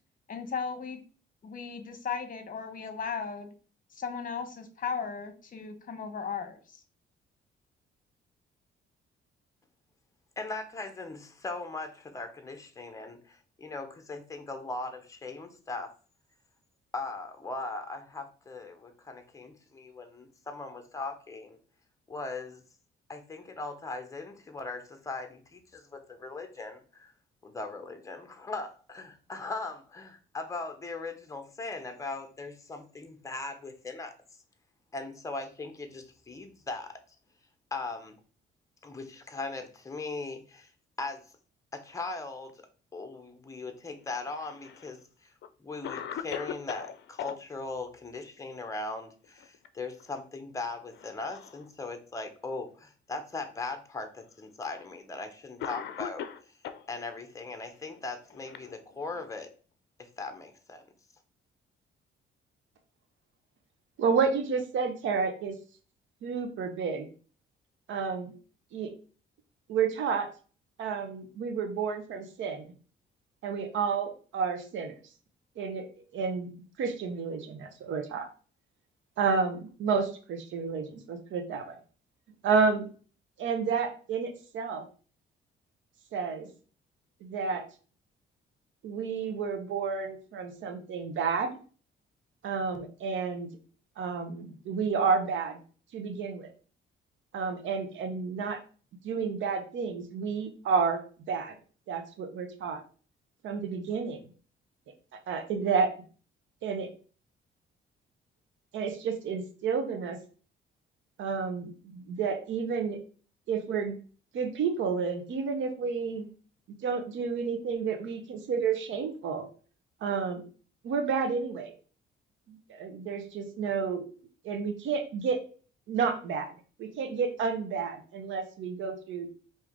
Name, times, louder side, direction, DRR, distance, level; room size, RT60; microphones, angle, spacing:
voice 1, 0.3-1.0 1.4-3.5 3.9-6.8, left 6 dB, 45° left, 8 dB, 1.0 m, -36 dB
voice 2, 10.4-15.9 16.9-21.6 22.1-22.6 23.1-27.1 27.4-34.1 34.9-36.9 37.7-38.1 38.8-40.7 41.0-41.3 41.7-42.6 42.9-45.3 45.6-56.2 56.9-59.5 60.0-60.8, left 3 dB, 15° left, 6 dB, 0.8 m, -39 dB
Cough, 44.0-44.9 45.4-45.5 45.8-47.4 49.2-49.7 50.0-50.1 50.9-51.6 52.4-52.5 53.6-53.7 54.8-55.0 55.6-56.9 57.8-59.3, left 9 dB, 65° left, 0.5 m, -40 dB
voice 3, 64.0-65.6 66.2-67.1 67.9-68.3 68.7-68.9 69.7-70.3 70.8-72.7 73.4-74.9 75.6-75.9 76.1-76.5 76.8-78.3 79.2-81.8 82.4-82.9 83.4-84.8 86.1-86.5 87.2-87.6 88.8-91.6 92.4-93.5 94.0-95.6 95.9-96.5 97.3-98.6 99.0-101.6 101.9-102.8 103.4-104.2 105.3-105.9 106.6-106.9 108.7-110.2 111.2-113.0 113.5-114.0 114.3-116.3 116.8-119.5 120.0-120.4 120.8-121.7 122.5-124.1 124.4-125.4 125.9-126.5 126.8-129.3, right 5 dB, 75° right, 6 dB, 0.8 m, -30 dB
4.8 x 2.8 x 3.6 m, 0.39 s
cardioid pair, 90°, 20 cm